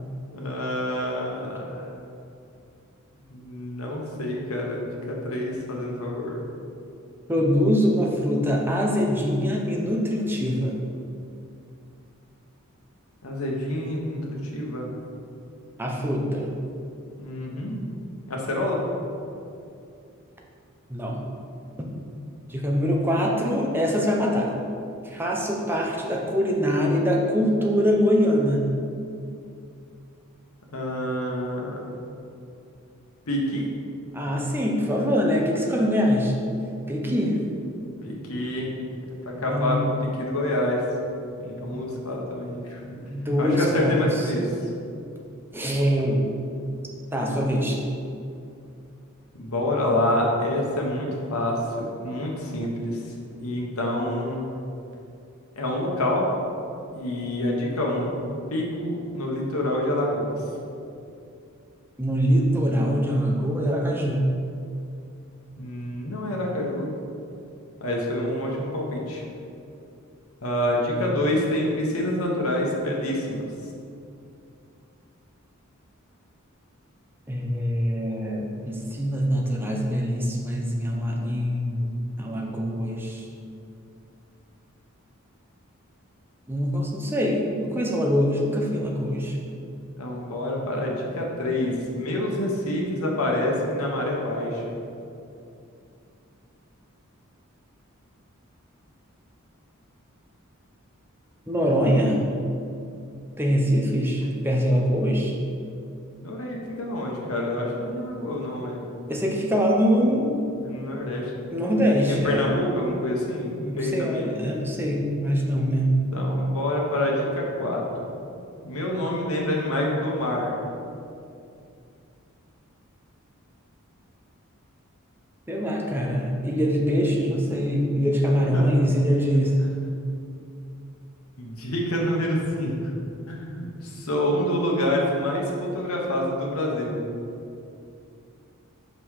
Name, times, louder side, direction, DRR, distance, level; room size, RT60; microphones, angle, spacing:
voice 1, 0.3-1.8 3.3-6.4 13.2-14.9 17.2-17.8 18.2-18.8 30.7-31.7 33.3-33.7 38.0-38.7 39.0-39.1 39.4-40.8 41.4-43.0 43.4-44.5 49.3-53.0 53.4-54.4 55.6-56.3 56.9-58.1 58.5-60.3 65.6-66.9 67.8-69.2 70.4-73.4 90.0-94.6 106.2-108.9 110.6-111.6 111.9-114.3 116.1-118.1 118.6-120.5 128.5-128.7 131.4-132.9 133.3-137.0, left 1 dB, 85° left, -2 dB, 1.1 m, -27 dB
voice 2, 7.3-10.8 15.8-16.5 20.9-21.2 22.5-24.5 25.0-28.7 34.1-36.4 36.9-37.4 39.5-39.8 41.5-41.8 43.1-44.0 45.5-46.2 47.1-47.8 62.0-64.3 77.3-81.9 82.2-83.3 86.5-89.4 90.4-90.5 101.5-102.3 103.4-105.3 109.1-110.4 111.5-112.5 113.6-115.9 125.5-129.6, equal, 10° right, -1 dB, 0.8 m, -23 dB
5.5 x 5.0 x 4.8 m, 2.6 s
head